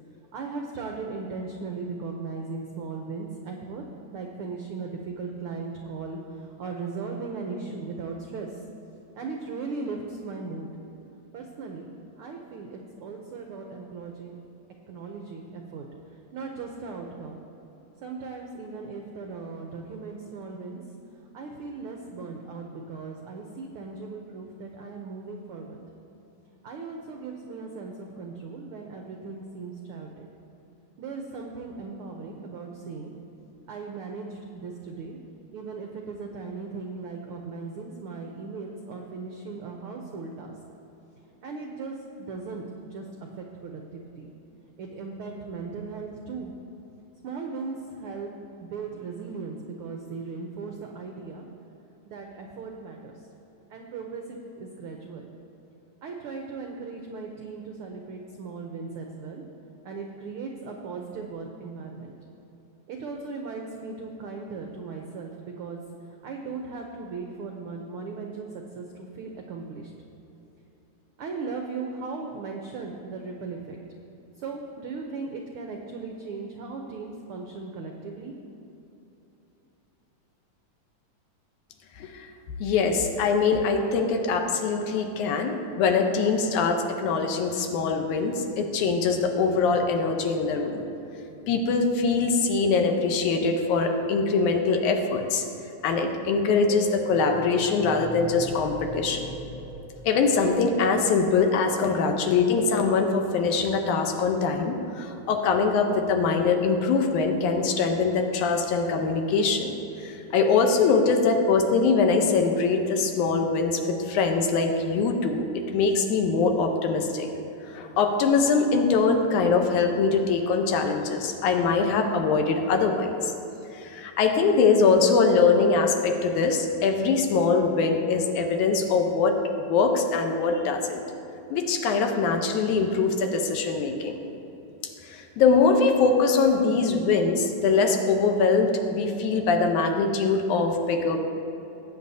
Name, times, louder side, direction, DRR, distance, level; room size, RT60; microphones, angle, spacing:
voice 1, 0.3-3.8 4.1-8.5 9.1-10.7 11.3-11.9 12.2-14.4 14.9-15.8 16.3-17.4 18.0-20.8 21.3-25.8 26.6-30.2 31.0-33.1 33.7-35.2 35.5-40.5 41.4-42.6 42.9-43.0 43.4-44.3 44.8-46.5 47.2-48.3 48.6-51.4 52.0-53.1 53.7-55.3 56.0-59.4 59.8-62.2 62.9-65.8 66.2-68.5 68.8-69.9 71.2-73.8 74.4-78.3, right 4 dB, 85° right, 2 dB, 1.2 m, -37 dB
voice 2, 82.6-90.8 91.5-95.4 95.8-99.3 100.0-109.7 110.0-117.3 117.7-123.1 123.8-129.4 129.7-131.0 131.5-134.2 135.0-141.2, left 4 dB, 85° left, 4 dB, 2.3 m, -23 dB
sound 1, 96.2-100.8, right 2 dB, 65° left, 1.6 m, -39 dB
18.5 x 8.5 x 2.7 m, 3.0 s
omnidirectional pair, 3.4 m